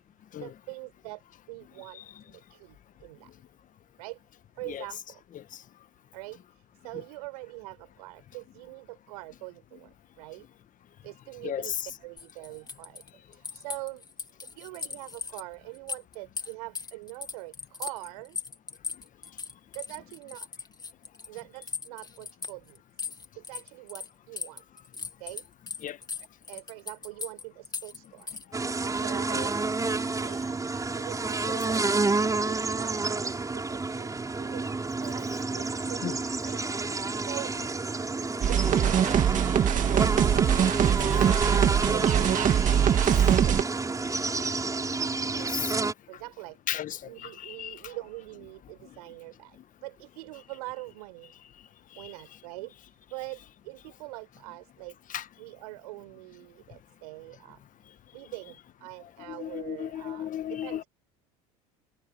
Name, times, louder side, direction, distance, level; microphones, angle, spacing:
voice 1, 0.4-1.2 1.5-2.0 2.5-3.3 4.0-4.2 4.6-5.2 6.1-6.4 6.8-10.5 11.0-14.0 14.6-18.4 19.7-20.5 21.3-22.8 23.4-24.6 25.2-25.4 26.5-28.3 28.8-30.4 31.0-31.8 32.2-34.1 34.4-35.3 35.6-36.6 37.2-37.5 38.5-39.0 39.7-41.2 41.5-42.7 43.3-43.9 46.1-46.6 47.0-51.3 52.0-52.7 53.1-54.9 55.4-57.6 58.1-60.9, right 22 dB, 80° right, 7.7 m, -43 dB
voice 2, 11.4-11.8 25.8-26.0 29.3-29.4 31.4-31.5 36.0-36.2 45.3-45.7 46.7-47.7 55.1-55.2 59.3-60.8, left 10 dB, 45° left, 1.5 m, -34 dB
sound 1, 12.2-15.4 15.7-24.1 24.4-28.5, left 5 dB, 20° left, 2.6 m, -38 dB
sound 2, 28.5-45.9, right 3 dB, 15° right, 6.1 m, -30 dB
sound 3, 38.4-43.6, right 9 dB, 40° right, 2.7 m, -22 dB
hypercardioid pair, 85°, 19 cm